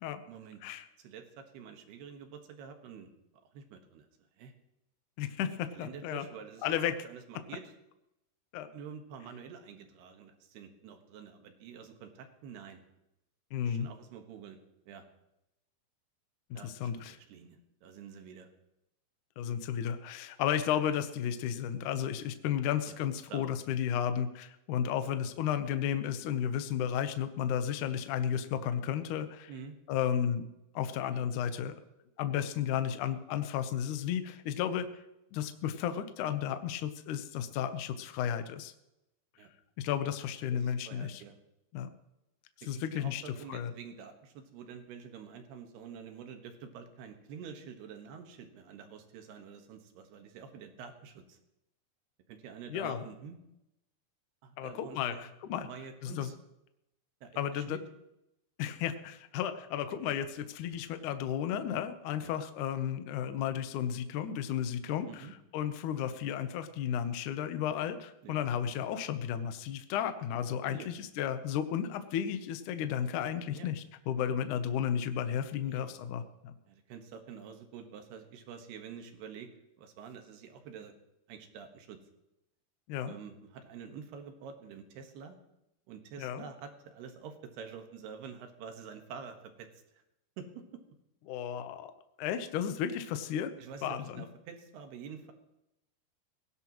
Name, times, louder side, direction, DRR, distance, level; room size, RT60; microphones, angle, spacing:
voice 1, 0.3-0.6 1.0-3.1 3.5-4.5 5.7-6.7 7.0-7.7 8.7-12.8 13.6-15.1 16.5-18.5 22.8-22.9 23.3-23.5 29.5-29.8 39.4-39.5 40.5-41.4 42.6-51.4 52.3-53.4 54.4-55.3 55.6-56.4 57.2-57.8 62.2-62.3 65.1-65.3 68.2-68.4 70.7-70.9 73.5-73.7 75.6-75.9 76.7-79.5 79.8-80.9 81.3-82.0 83.0-85.4 85.9-89.7 89.9-90.0 90.4-90.8 93.6-95.3, right 6 dB, 70° right, 5 dB, 3.3 m, -48 dB
voice 2, 5.2-6.3 6.6-7.0 8.5-8.7 13.5-13.9 16.5-17.2 19.4-29.5 29.9-30.5 30.7-31.8 32.2-35.0 35.3-38.7 39.8-41.2 41.7-41.9 42.7-43.7 52.7-53.1 54.6-55.7 56.0-56.3 57.4-57.8 58.6-65.3 65.5-76.6 82.9-83.1 86.2-86.4 91.3-91.9 92.2-93.5 93.8-94.3, left 9 dB, 80° left, 9 dB, 1.8 m, -33 dB
19.5 x 16.5 x 3.1 m, 0.87 s
omnidirectional pair, 5.0 m